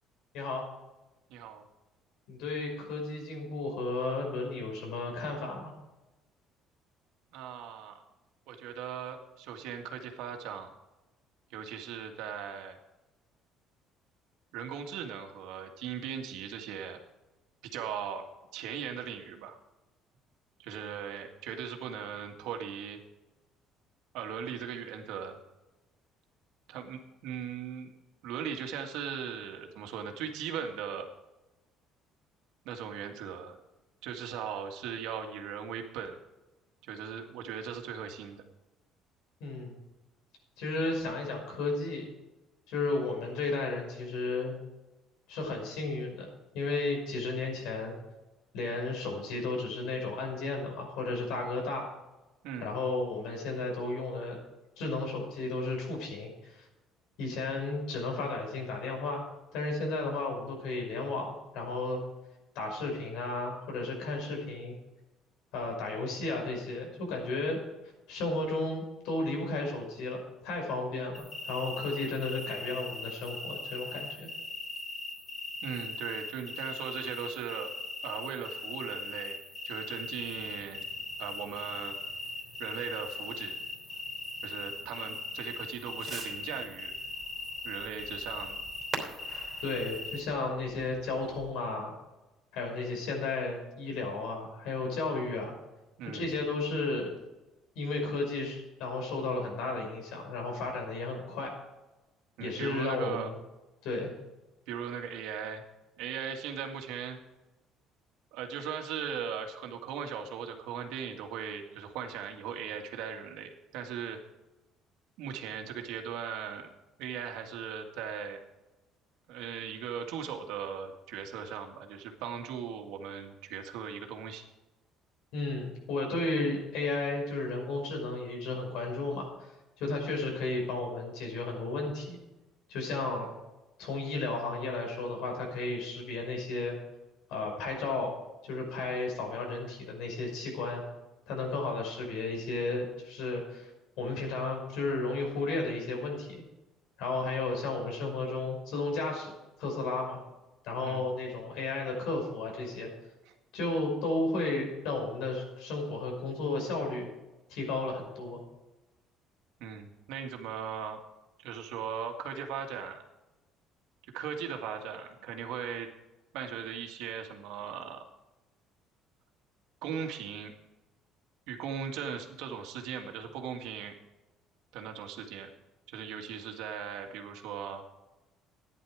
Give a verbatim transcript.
你好，你好，你对科技进步和伦理有什么看法吗？那我觉得，首先科技发展，尤其是在人工智能和基因编辑这些比较前沿的领域吧，就是绝对是不能脱离呃伦理这个原则。它嗯嗯，伦理就像是怎么说呢，最基本的那种原则，就至少是要以人为本，就这是我觉得这是最核心的。嗯，其实想一想，科技就是我们这一代人其实是很幸运的，因为几十年前连手机都只是那种按键的嘛，或者是大哥大，然嗯。后我们现在都用的智能手机都是触屏，以前只能发短信打电话，但是现在的话我们都可以联网，然后打视频啊，或者是看视频，呃，打游戏啊这些，就感觉生活中都离不开手机了，太方便了。然后科技真的是改变了我们的生活，这种感觉。嗯，对，就你刚才说的这些都是呃为了服务人类，就是增进呃我们人类的福祉，就是他们这些科技都不是凌驾于人类之上的。对，就像那些交通啊，还有那些现代医疗啊，还有教育啊，就这嗯些都是因为科技是然后受到了很大的影响，然后发展的也很快，也嗯，比如那是让我们个对。比如那个 A I，A I 现在目前呃就算是很多科幻小说或者科幻电影都会就是幻想以后 A I 取代人类，但是目前这个阶段 A I 还是在呃，一个助手的角色上吧，就是帮助我们决策一个东西。嗯，我对 A I 就是人工智能也一直很关注嘛，就它确实可以帮我们解决很多问题，就像从医疗行业来说的话，它可以识别那些呃拍照，就是拍扫描人体的那些器官，它能更好的识别一些就是我们平常就是容易忽略的一些问题，然后还有像我们生活中自动驾驶，特斯拉嘛，然后嗯那种 A I 的客服啊这些。就都会让我们的生活和工作效率提高了很多。嗯，那你怎么就是说科技发展，就科技的发展肯定会伴随着一些什么公平与公正这种事件吧，就是不公平的那种事件，就是尤其是在比如说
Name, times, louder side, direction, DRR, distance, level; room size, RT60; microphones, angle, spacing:
voice 1, 1.3-1.7 7.3-8.0 8.5-10.7 11.5-12.8 14.5-17.0 17.7-18.3 18.5-19.6 20.6-23.0 24.1-25.4 26.7-27.9 28.2-31.1 32.7-33.6 34.0-36.2 36.9-38.4 52.4-52.8 75.6-77.7 78.0-79.4 79.6-80.8 81.2-82.0 82.6-83.6 84.4-86.9 87.6-88.6 96.0-96.3 102.4-103.3 104.7-105.6 106.0-107.2 108.3-114.2 115.2-116.7 117.0-118.4 119.3-124.4 150.8-151.1 153.3-153.4 159.6-161.0 161.4-163.0 164.1-165.9 166.3-168.0 169.8-170.5 171.5-173.9 174.7-175.5 175.9-177.8, right 7 dB, 90° right, 4 dB, 2.0 m, -38 dB
voice 2, 2.3-5.7 39.4-39.8 40.6-42.1 42.7-44.6 45.3-46.3 46.5-48.0 48.5-51.9 52.6-54.4 54.8-56.6 57.2-59.2 59.5-62.0 62.6-64.8 65.5-67.6 68.1-74.3 89.6-91.9 92.5-95.5 96.0-97.1 97.8-101.5 102.4-103.4 103.8-104.1 125.3-129.3 129.8-132.2 132.7-133.3 133.8-136.8 137.3-138.1 138.4-140.8 141.3-143.7 144.0-146.4 147.0-149.3 149.6-150.2 150.6-152.9 153.5-157.1 157.5-158.4, left 3 dB, 80° left, 1 dB, 5.6 m, -33 dB
sound 1, 71.1-90.2, left 2 dB, 25° left, 3.1 m, -40 dB
Fireworks, 80.1-91.5, right 3 dB, 15° right, 3.2 m, -48 dB
14.5 x 10.5 x 4.9 m, 1.1 s
cardioid pair, 160°, 0 cm